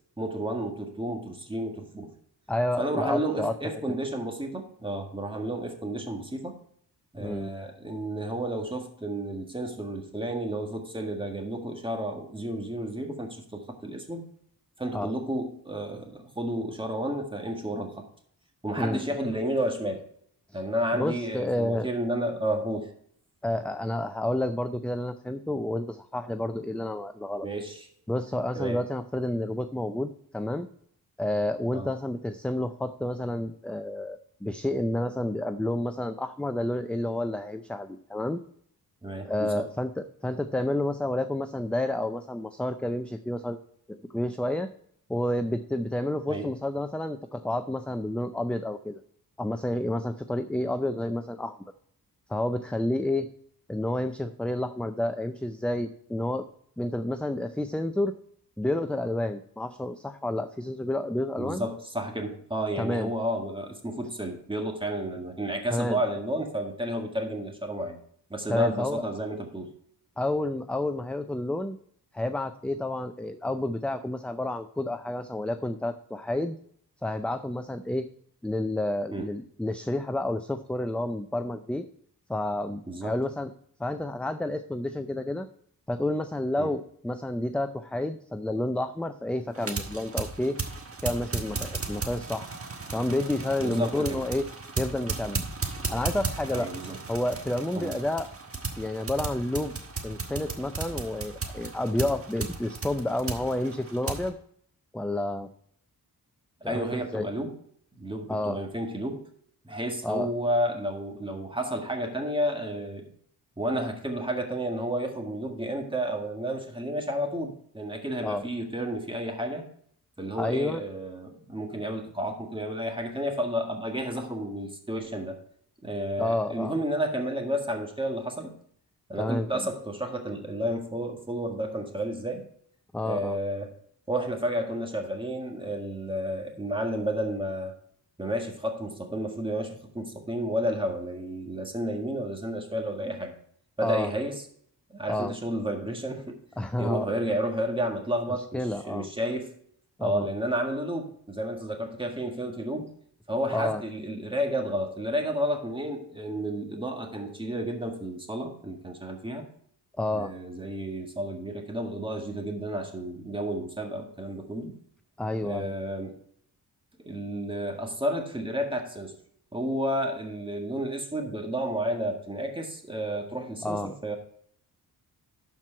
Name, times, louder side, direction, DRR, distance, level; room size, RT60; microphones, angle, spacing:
voice 1, 0.2-2.1 2.8-6.6 7.1-14.3 14.8-18.0 18.6-20.0 20.5-22.9 27.4-27.9 28.5-28.8 31.7-31.9 39.0-39.7 46.3-46.5 61.4-68.0 68.3-69.7 79.1-79.3 82.9-83.1 86.6-86.7 93.6-94.2 96.5-97.0 97.7-97.9 106.6-107.5 107.9-109.3 109.6-113.0 113.6-119.7 120.2-125.4 125.8-128.6 129.1-132.4 133.1-133.7 134.1-137.7 138.2-143.3 143.8-144.4 144.9-146.4 146.8-149.5 150.0-152.9 153.3-159.4 160.1-164.8 165.4-166.1 167.0-169.1 169.5-174.2, right 1 dB, 15° right, 3 dB, 1.7 m, -31 dB
voice 2, 2.5-4.0 7.2-7.5 14.9-15.1 18.8-19.0 20.5-20.6 20.9-21.9 23.4-27.5 28.1-30.7 31.2-38.4 39.2-43.6 43.9-44.7 45.1-49.0 49.4-51.6 52.3-53.3 53.7-56.5 56.8-58.1 58.6-61.7 62.8-63.1 65.7-66.0 68.5-69.0 70.2-71.8 72.1-76.6 77.0-78.1 78.4-81.8 82.3-83.5 83.8-85.5 85.9-90.6 91.0-92.5 92.9-94.5 94.8-95.4 95.9-96.7 97.1-98.3 98.8-99.7 100.0-104.4 104.9-105.5 106.6-107.3 108.3-108.6 110.0-110.3 118.2-118.4 120.4-120.8 126.2-126.7 129.2-129.7 132.9-133.4 143.8-144.1 145.1-145.4 146.6-147.1 148.5-149.0 150.0-150.3 153.5-153.8 160.0-160.3 165.2-165.7 173.6-173.9, left 1 dB, 5° left, 8 dB, 0.4 m, -30 dB
sound 1, 89.5-104.3, right 4 dB, 35° right, 1.4 m, -35 dB
12.0 x 4.6 x 4.4 m, 0.64 s
cardioid pair, 85°, 39 cm